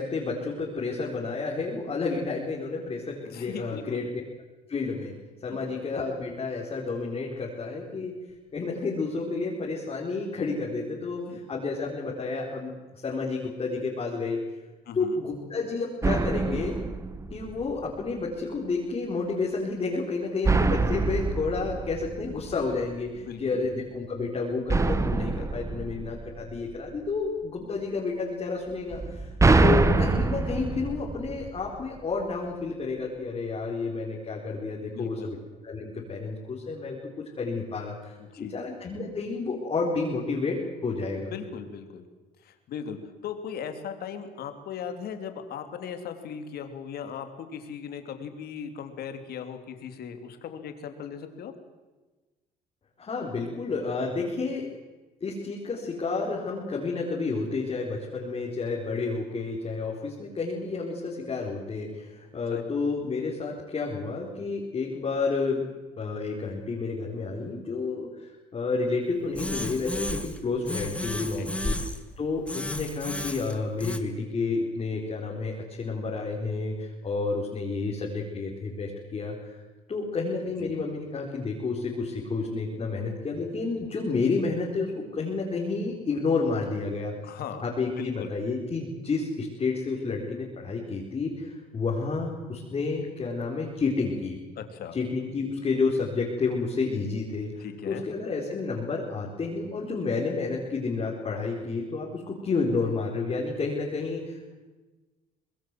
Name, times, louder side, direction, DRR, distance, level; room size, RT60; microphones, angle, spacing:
voice 1, 0.0-4.1 4.7-5.1 5.4-8.1 8.5-12.7 13.0-14.4 14.9-16.8 17.3-29.3 29.6-35.4 35.6-40.6 40.8-41.3 53.0-54.7 55.2-65.6 66.0-71.9 72.2-79.6 79.9-87.1 87.6-94.4 94.9-104.5, left 4 dB, 35° left, -3 dB, 4.6 m, -30 dB
voice 2, 3.2-4.1 5.5-5.8 11.2-11.4 14.8-15.2 23.1-23.6 34.8-35.3 38.2-38.5 41.2-42.0 42.4-51.5 54.0-54.3 62.5-62.6 71.4-71.7 80.6-80.7 87.2-87.6 88.0-88.3 94.6-95.0 97.6-98.1, left 7 dB, 65° left, 7 dB, 3.2 m, -38 dB
sound 1, 16.0-17.9 20.4-22.9 24.7-27.0 28.9-32.0, right 3 dB, 15° right, 1.2 m, -25 dB
sound 2, 69.3-70.4 70.6-72.0 72.5-74.0, left 1 dB, 5° left, 1.9 m, -33 dB
25.0 x 20.5 x 7.7 m, 1.2 s
cardioid pair, 110°, 17 cm